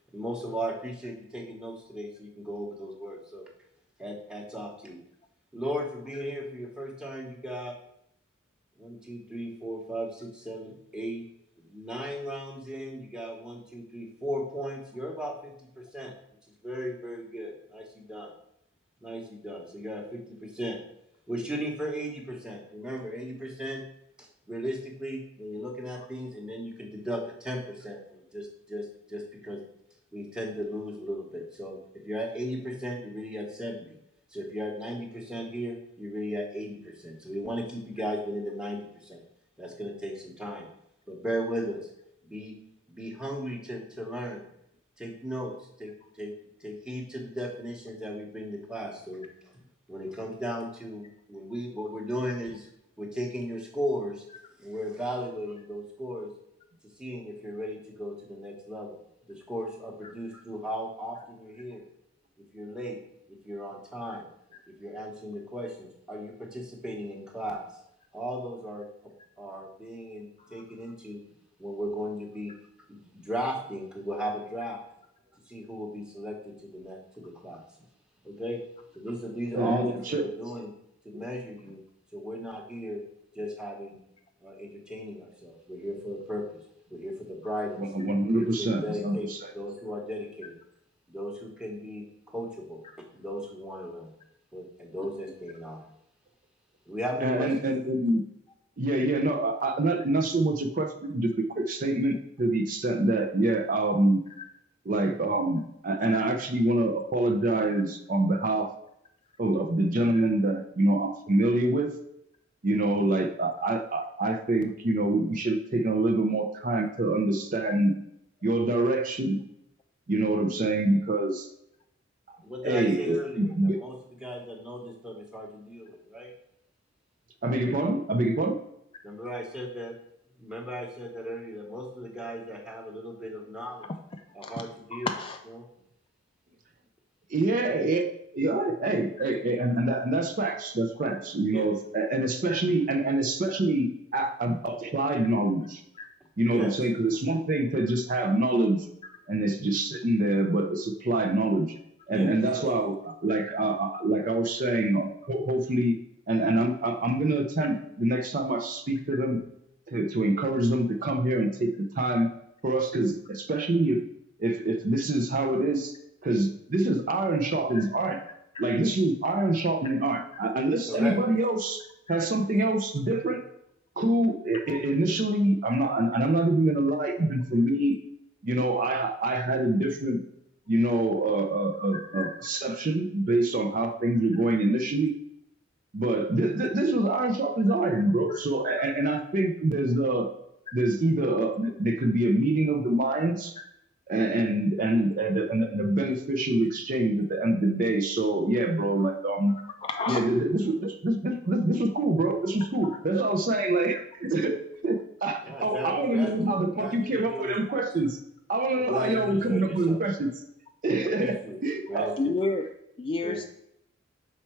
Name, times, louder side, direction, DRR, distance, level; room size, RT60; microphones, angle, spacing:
voice 1, 0.1-3.5 4.0-5.0 5.5-7.7 8.8-11.2 11.6-16.1 16.6-18.3 19.0-20.8 21.3-23.8 24.2-29.6 30.1-34.0 34.3-39.2 39.6-40.7 41.1-41.9 42.2-42.6 42.9-44.4 45.0-46.3 46.6-49.3 49.9-52.7 53.0-54.2 54.6-56.3 57.0-59.0 59.3-61.8 62.5-63.0 63.3-64.3 64.8-67.6 68.1-69.1 69.4-71.2 71.6-72.5 72.9-74.8 75.5-77.6 78.2-78.6 78.9-80.7 81.0-81.8 82.1-83.0 83.3-84.0 84.4-86.6 86.9-87.8 88.3-89.3 89.5-90.6 91.1-94.1 94.5-95.9 96.9-97.7 122.4-123.9 124.2-126.3 129.0-129.9 130.4-133.9 134.3-135.1 135.5-135.6 141.5-141.7 146.5-146.7 152.1-152.7 170.9-171.2 172.5-172.7 205.4-207.6 208.8-210.0 211.2-211.6 211.9-212.4 213.2-213.4, equal, 5° right, 0 dB, 1.0 m, -36 dB
voice 2, 79.6-80.4 87.8-89.5 97.2-98.2 98.8-104.2 104.9-108.7 109.4-112.0 112.6-117.9 118.4-119.4 120.1-121.5 122.6-123.8 127.4-128.6 137.3-145.8 146.4-148.9 149.3-151.7 152.1-156.0 156.3-159.4 159.9-162.3 162.6-164.0 164.4-165.9 166.2-168.2 168.6-171.8 172.1-173.4 174.0-178.0 178.4-180.2 180.7-185.1 185.9-190.3 190.7-193.5 194.1-199.5 200.1-208.2 208.5-210.3 210.8-212.2, right 2 dB, 45° right, 5 dB, 0.5 m, -26 dB
voice 3, 134.9-135.4 153.3-153.4 167.7-167.8 172.1-172.2 174.7-174.8 179.3-179.5 181.9-182.3 188.3-188.4 189.1-189.2 190.7-190.8 199.8-200.2 203.9-204.0 212.2-212.7 213.0-213.4, left 3 dB, 25° left, 6 dB, 0.3 m, -31 dB
5.8 x 4.4 x 4.5 m, 0.76 s
head